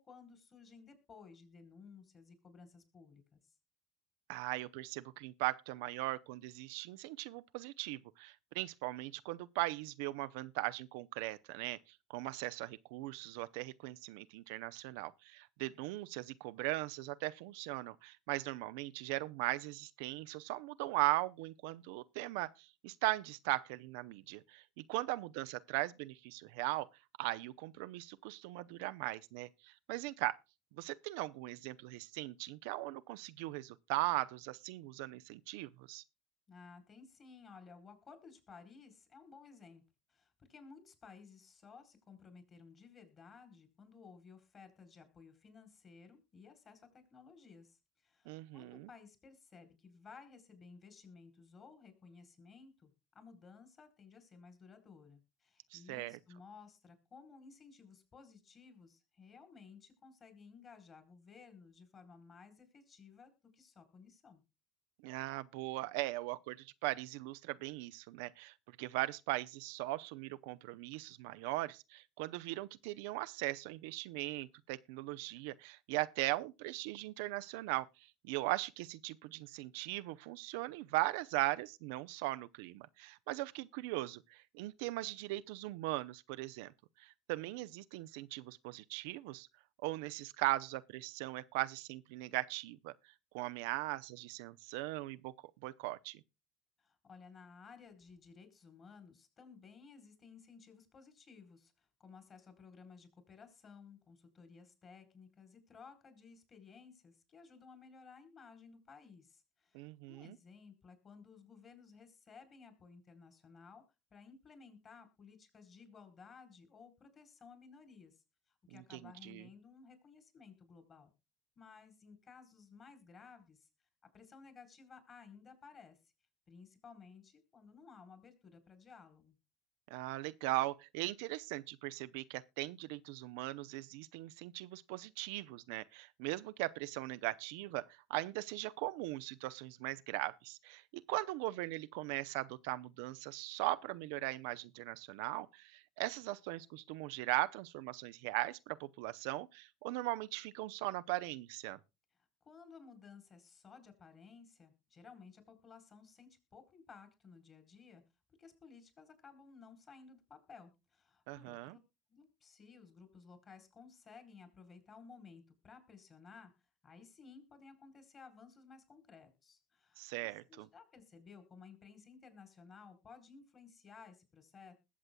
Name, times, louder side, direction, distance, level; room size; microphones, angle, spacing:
voice 1, 0.0-3.4 36.5-39.8 40.1-64.4 96.8-113.8 114.1-118.2 118.7-121.1 121.6-123.7 124.1-126.0 126.5-129.4 152.4-158.0 158.4-161.8 162.1-166.5 166.8-174.7, left 5 dB, 40° left, 4.3 m, -57 dB
voice 2, 4.3-26.9 27.2-30.4 30.8-36.0 48.3-48.9 55.7-56.2 65.0-86.7 87.0-89.5 89.8-92.9 93.3-95.3 95.6-96.2 109.7-110.4 118.7-119.5 129.9-151.8 161.3-161.8 170.0-170.7, right 19 dB, 75° right, 0.6 m, -39 dB
20.5 x 7.5 x 2.2 m
hypercardioid pair, 70°, 0 cm